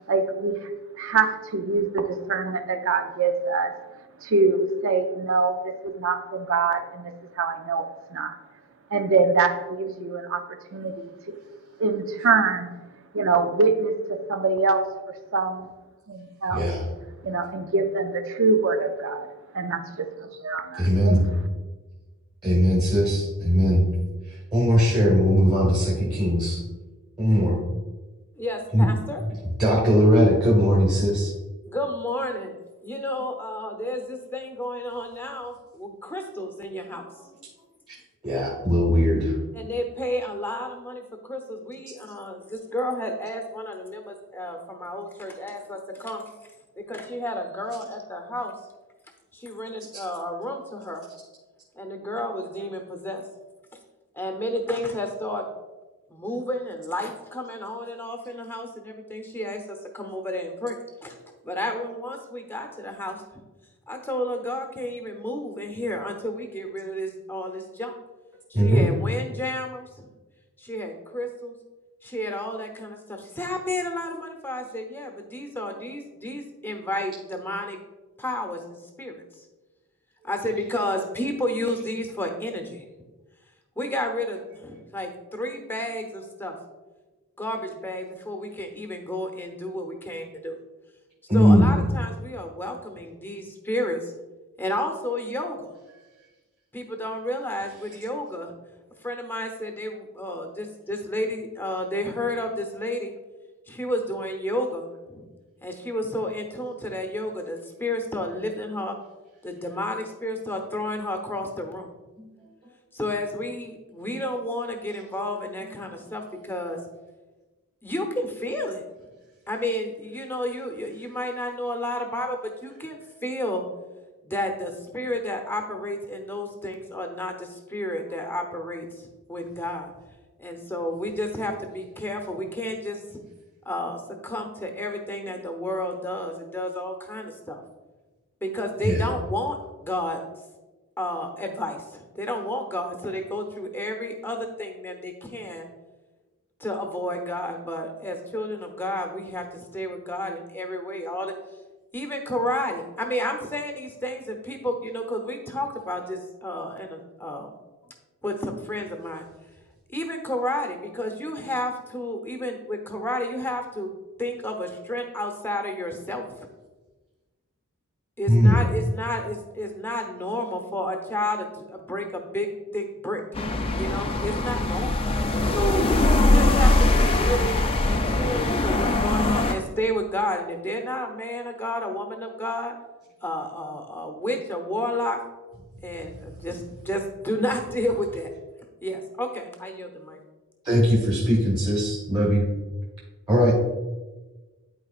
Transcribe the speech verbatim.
Like, we have to use the discernment that God gives us to say, no, this is not from God, and this is how I know it's not. And then that gives you an opportunity to, in turn, you know, witness to somebody else for some else, yeah. you know, and give them the true word of God. And that's just a share on that. Amen. Amen, sis. Amen. One more share, and we'll move on to Second Kings. One more. Yes, Pastor. Doctor Loretta, good morning, sis. Good morning. You know, uh, there's this thing going on now with crystals in your house. Yeah, a little weird. And they pay a lot of money for crystals. We, uh, this girl had asked one of the members uh, from our old church, asked us to come because she had a girl at the house. She rented uh, a room to her, and the girl was demon possessed. And many things had started moving and lights coming on and off in the house and everything. She asked us to come over there and pray. But I, once we got to the house, I told her God can't even move in here until we get rid of this all this junk. She mm-hmm. had wind jammers, she had crystals, she had all that kind of stuff. She said, I paid a lot of money for it. I said, yeah, but these are these these invite demonic powers and spirits. I said, because people use these for energy. We got rid of like three bags of stuff, garbage bags, before we can even go and do what we came to do. So mm. a lot of times we are welcoming these spirits, and also yoga. People don't realize with yoga, a friend of mine said they uh, this this lady uh, they heard of this lady. She was doing yoga, and she was so in tune to that yoga, the spirit started lifting her. The demonic spirit started throwing her across the room. So as we we don't want to get involved in that kind of stuff because you can feel it. I mean, you know, you, you you might not know a lot about it, but you can feel that the spirit that operates in those things are not the spirit that operates with God. And so we just have to be careful. We can't just uh, succumb to everything that the world does. It does all kinds of stuff because they yeah. don't want God's uh, advice. They don't want God, so they go through every other thing that they can to avoid God. But as children of God, we have to stay with God in every way. All the, even karate. I mean, I'm saying these things, and people, you know, because we talked about this uh, in a, uh, with some friends of mine. Even karate, because you have to, even with karate, you have to think of a strength outside of yourself. It's not, it's not, it's, it's not normal for a child to break a big, thick brick. You know, it's not normal. So you just have to be really what's going on and stay with God. And if they're not a man of God, a woman of God, uh, a, a witch, a warlock, and just, just do not deal with that. Yes. Okay. I yield the mic. Thank you for speaking, sis. Love you. All right.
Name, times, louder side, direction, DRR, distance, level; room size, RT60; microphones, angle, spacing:
voice 1, 0.1-0.7 1.0-3.7 4.2-8.3 8.9-10.4 10.7-11.1 11.8-12.7 13.1-14.8 15.3-15.7 16.1-16.7 17.2-19.3 19.5-21.4, right 4 dB, 60° right, 8 dB, 0.5 m, -24 dB
voice 2, 16.5-16.8 20.8-21.2 22.4-23.9 24.3-26.6 27.2-27.6 28.7-28.9 29.6-31.3 38.2-39.3 49.9-50.0 68.5-68.9 91.3-91.8 112.2-112.3 138.8-139.0 168.3-168.6 190.6-192.5 193.3-193.5, equal, 20° right, -7 dB, 1.7 m, -20 dB
voice 3, 28.4-29.2 31.6-32.6 32.8-37.1 39.5-46.3 46.8-48.5 49.3-51.0 51.7-53.2 54.1-55.5 56.1-61.1 61.4-63.4 63.9-67.9 68.5-70.1 70.6-71.5 72.0-77.8 78.2-79.5 80.2-82.8 83.8-86.5 87.4-90.6 91.3-94.1 94.6-95.7 96.7-98.5 99.0-103.1 103.7-105.2 105.6-109.0 109.4-111.9 112.9-116.8 117.8-118.8 119.5-123.6 124.2-129.0 129.3-129.9 130.4-133.0 133.7-137.6 138.4-140.2 141.0-145.7 146.6-151.3 151.9-157.5 158.2-159.2 159.9-163.9 164.2-166.5 168.2-172.5 172.7-173.2 173.8-182.7 183.2-185.2 185.8-188.3 188.8-190.2, left 1 dB, 10° left, 4 dB, 0.8 m, -31 dB
sound 1, 173.3-179.5, left 2 dB, 25° left, 0.4 m, -21 dB
11.5 x 4.7 x 2.5 m, 1.2 s
head